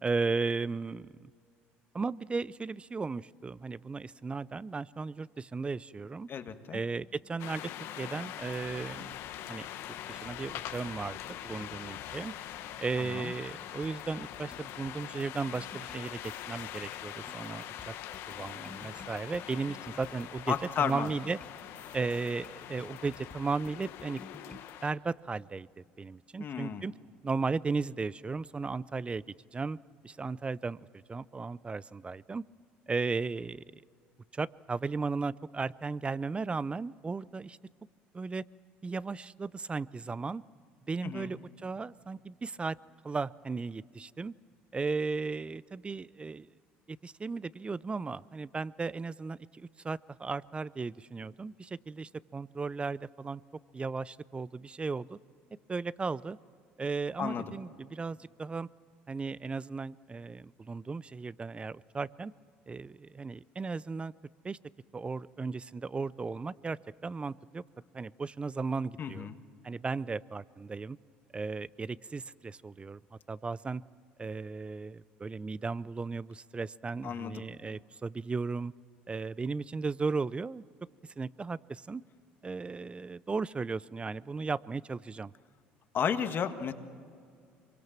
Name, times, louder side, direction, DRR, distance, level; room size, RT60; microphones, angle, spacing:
voice 1, 0.0-1.3 1.9-6.3 6.7-7.7 8.0-9.2 9.5-9.7 10.1-11.2 11.4-12.3 12.8-17.9 18.3-21.4 21.9-26.9 27.2-29.2 29.5-29.8 30.0-30.8 31.1-32.4 32.9-33.8 34.3-37.6 38.1-38.4 38.8-40.4 40.9-42.8 43.0-44.3 44.7-46.5 46.9-53.4 53.7-55.2 55.7-56.4 56.8-58.7 59.1-62.3 62.7-64.1 64.4-64.6 64.9-67.6 67.9-69.3 69.6-71.0 71.3-73.8 74.2-78.7 79.1-80.6 81.2-82.0 82.4-85.3, right 4 dB, 25° right, 20 dB, 0.5 m, -35 dB
voice 2, 6.3-6.8 13.0-13.3 20.5-21.1 26.4-26.8 41.0-41.3 57.2-57.5 69.0-69.3 77.0-77.3 85.9-86.7, left 7 dB, 45° left, 8 dB, 1.7 m, -33 dB
sound 1, 7.4-24.9, left 11 dB, 70° left, 1.3 m, -43 dB
sound 2, 13.8-24.7, left 3 dB, 20° left, 1.9 m, -53 dB
24.5 x 23.5 x 7.4 m, 2.2 s
supercardioid pair, 80°, 5 cm